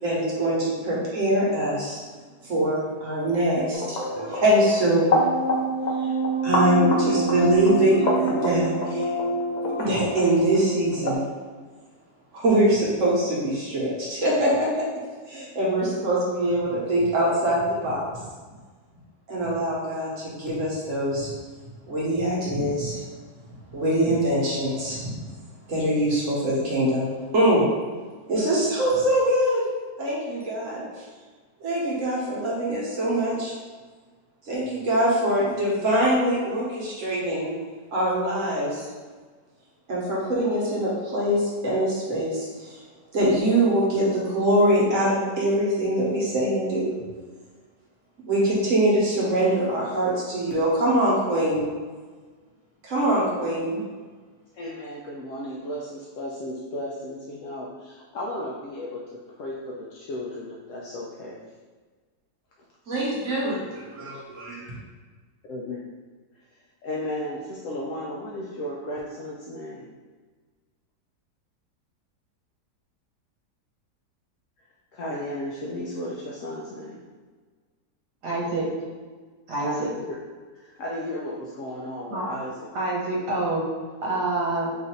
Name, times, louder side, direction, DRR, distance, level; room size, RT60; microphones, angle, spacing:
voice 1, 0.0-2.0 2.4-5.1 6.0-6.1 6.4-9.1 9.8-11.2 12.3-14.9 15.3-18.2 19.3-21.3 21.9-23.0 23.7-25.2 25.7-27.6 28.3-29.7 30.0-30.9 31.6-33.5 34.4-37.5 37.9-38.9 39.9-42.8 43.1-47.0 48.3-51.7 52.8-53.8 62.9-64.7, right 1 dB, 55° right, -5 dB, 1.2 m, -23 dB
sound 1, 3.7-11.1, right 1 dB, 85° left, 0.4 m, -26 dB
voice 2, 54.5-59.0 59.4-61.4 65.5-65.8 66.8-69.9 74.9-77.0 79.6-80.2 80.5-82.7, left 1 dB, 70° left, -4 dB, 0.8 m, -34 dB
voice 3, 78.2-78.7 79.5-79.9 82.1-82.3 82.7-83.7 84.0-84.7, right 2 dB, 80° right, -3 dB, 1.3 m, -26 dB
3.9 x 2.6 x 4.3 m, 1.4 s
omnidirectional pair, 1.7 m